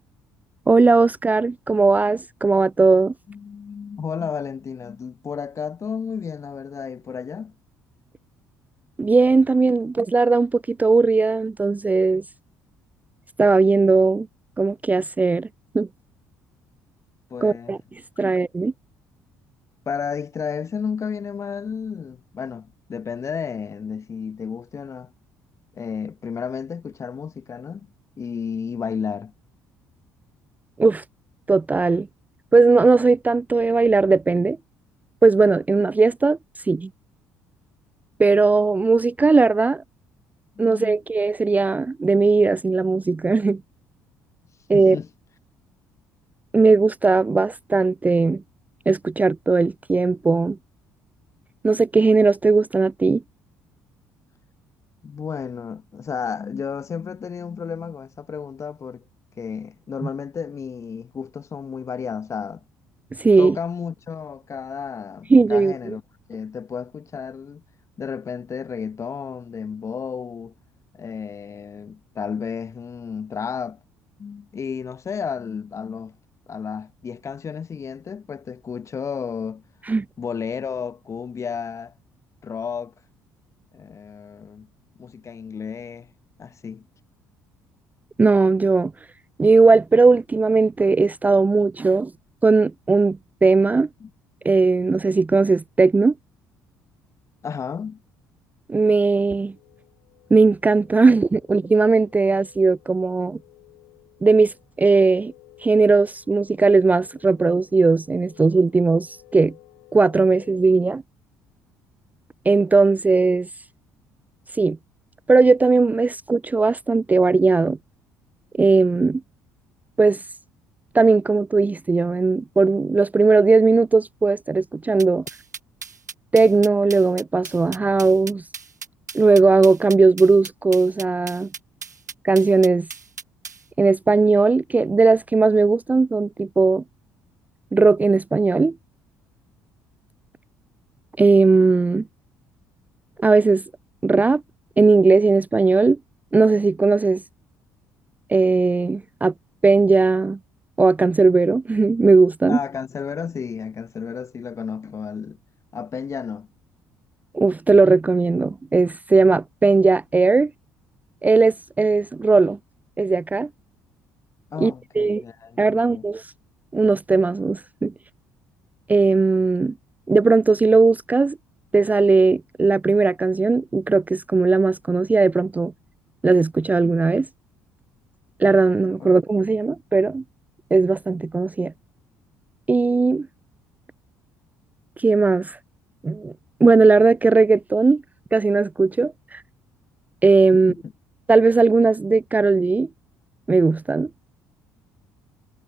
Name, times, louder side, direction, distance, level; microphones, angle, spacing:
voice 1, 0.7-3.1 9.0-12.2 13.4-14.3 14.6-15.5 15.7-15.9 17.4-17.8 18.2-18.7 30.8-31.0 31.5-32.1 32.5-34.6 35.2-36.4 36.7-36.9 38.2-39.8 40.6-43.6 44.7-45.0 46.5-48.4 48.9-50.6 51.6-53.2 63.2-63.6 65.3-65.7 79.9-80.0 88.2-88.9 89.4-92.1 92.4-93.9 94.4-96.1 98.7-99.5 100.3-103.4 104.2-105.3 105.6-109.5 109.9-111.0 112.5-113.5 114.6-114.8 115.3-117.8 118.6-119.2 120.0-120.2 120.9-125.2 126.3-128.4 129.1-131.5 132.2-132.9 133.8-136.8 137.7-138.8 141.2-142.1 143.2-143.6 144.0-144.4 144.8-146.0 146.3-147.2 148.3-149.3 149.6-150.4 150.8-152.6 157.3-160.5 161.2-162.6 163.0-163.5 164.6-165.2 165.6-166.2 166.7-167.9 168.9-169.7 170.1-171.4 171.7-175.7 176.2-177.3 178.4-180.2 180.7-181.7 182.7-183.3 185.0-185.6 186.0-186.3 186.6-188.0 188.3-189.4 190.2-190.7 191.3-192.9 193.5-194.1, right 4 dB, 20° right, 0.4 m, -18 dB
voice 2, 3.3-7.5 17.3-17.8 18.2-18.3 19.9-25.1 25.7-27.9 28.2-29.3 40.5-41.0 44.7-45.1 55.0-59.0 59.4-62.6 63.4-66.0 66.3-67.6 68.0-70.5 70.9-73.8 74.2-76.1 76.5-79.6 80.2-81.9 82.4-82.9 83.7-84.7 85.0-86.1 86.4-86.8 94.0-94.1 97.4-98.0 152.5-155.4 155.7-156.5 164.5-166.1 179.0-179.1 190.7-190.8, left 6 dB, 35° left, 1.0 m, -32 dB
sound 1, 98.7-110.7, left 20 dB, 60° left, 6.4 m, -53 dB
sound 2, 125.0-133.6, right 5 dB, 90° right, 0.4 m, -37 dB
figure-of-eight pair, 50°, 9 cm